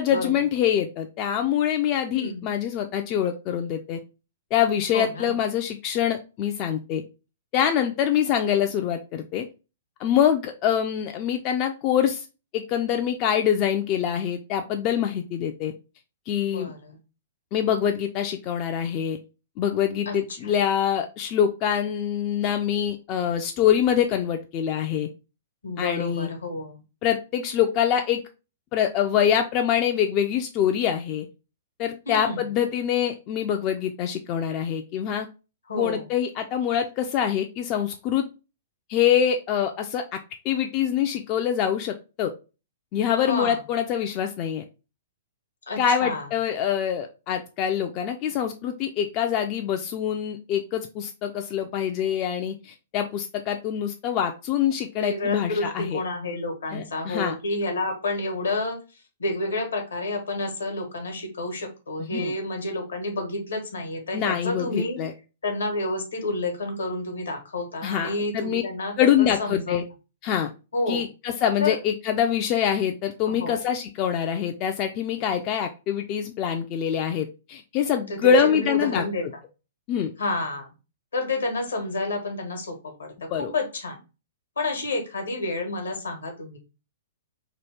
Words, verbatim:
हां. जजमेंट हे येतं. त्यामुळे मी आधी हं. माझी स्वतःची ओळख करून देते. त्या हो विषयातलं ना. माझं शिक्षण मी सांगते. त्यानंतर मी सांगायला सुरुवात करते. मग अं, मी त्यांना कोर्स एकंदर मी काय डिझाइन केला आहे, त्याबद्दल माहिती देते, की बरं. मी भगवद्गीता शिकवणार आहे. अच्छा. भगवद्गीतेतल्या श्लोकांना मी अ, स्टोरीमध्ये कन्व्हर्ट केलं आहे आणि बरोबर. हो. प्रत्येक श्लोकाला एक प्र वयाप्रमाणे वेगवेगळी स्टोरी आहे. तर त्या हं. पद्धतीने मी भगवद्गीता शिकवणार आहे किंवा हो. कोणतंही आता मुळात कसं आहे, की संस्कृत हे अ, असं ॲक्टिव्हिटीजनी शिकवलं जाऊ शकतं, ह्यावर मुळात हां. कोणाचा विश्वास नाहीये. काय अच्छा. वाटतं अ, आजकाल लोकांना, की संस्कृती एका जागी बसून एकच पुस्तक असलं पाहिजे आणि त्या पुस्तकातून नुसतं वाचून शिकण्याची वेगळाच भाषा आहे. दृष्टिकोन आहे अ, लोकांचा. हो, हां. की ह्याला आपण एवढं वेगवेगळ्या प्रकारे आपण असं लोकांना शिकवू शकतो. हं. हे म्हणजे लोकांनी बघितलंच नाहीये. तर नाही ह्याचा तुम्ही बघितलंय. त्यांना व्यवस्थित उल्लेखन करून तुम्ही दाखवता हां, आणि तर तुम्ही मी त्यांना घडून तसं दाखवते. समजावता. हां, की हो. कसा म्हणजे तर एखादा विषय आहे, तर तो मी हो. कसा शिकवणार आहे, त्यासाठी मी काय-काय ॲक्टिव्हिटीज प्लॅन केलेल्या आहेत, हे तर सगळं त्याचे मी तुम्ही त्यांना उदाहरण देता. दाखवते. हं, हां. तर ते त्यांना समजायला पण त्यांना सोपं पडतं. बरोबर. खूपच छान. पण अशी एखादी वेळ मला सांगा तुम्ही,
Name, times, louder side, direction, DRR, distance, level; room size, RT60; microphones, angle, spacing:
voice 1, 0.0-4.0 4.5-7.0 7.5-9.5 10.0-12.3 12.5-15.7 16.3-16.7 17.5-19.2 19.6-25.1 25.8-26.3 27.0-28.2 28.7-31.3 31.8-35.3 35.8-38.3 38.9-40.2 40.4-42.3 42.9-44.6 45.8-56.0 56.7-57.3 62.1-62.3 64.1-65.1 67.8-68.6 69.0-69.8 70.2-70.5 70.9-79.0 79.9-80.1 83.3-83.5, left 9 dB, 35° left, 5 dB, 0.3 m, -25 dB
voice 2, 2.0-2.5 4.9-5.3 16.4-17.0 20.1-20.2 20.4-20.5 25.6-26.8 32.1-32.4 35.7-36.1 43.2-43.6 45.7-46.3 55.0-58.8 59.2-65.0 65.4-69.8 70.7-71.1 71.6-71.8 73.3-73.6 78.1-79.2 80.2-80.7 81.1-84.0 84.6-86.6, left 2 dB, 75° left, 4 dB, 1.0 m, -30 dB
2.9 x 2.3 x 3.3 m, 0.30 s
figure-of-eight pair, 115°, 0 cm